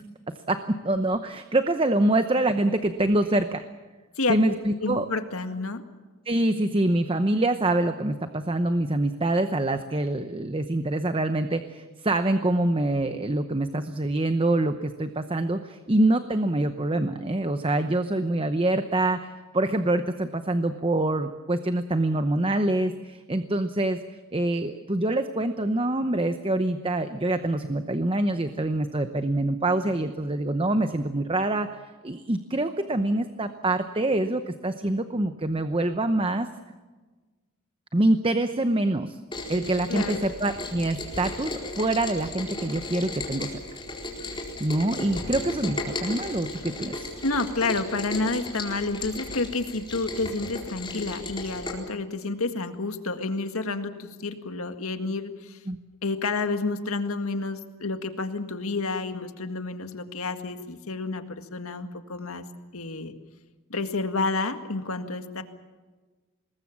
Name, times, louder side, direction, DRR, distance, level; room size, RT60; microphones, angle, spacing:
voice 1, 0.5-3.6 4.3-5.1 6.2-24.0 24.3-36.5 37.9-39.2 39.5-43.8 44.6-47.1 55.7-55.8, right 1 dB, 25° right, 9 dB, 0.8 m, -25 dB
voice 2, 4.2-5.8 39.9-40.3 47.2-55.6 56.0-62.5 62.7-63.1 63.7-65.4, left 3 dB, 75° left, 7 dB, 1.9 m, -30 dB
Rain, 39.3-51.7, left 2 dB, 20° left, 4.2 m, -35 dB
26.5 x 20.5 x 7.3 m, 1.3 s
head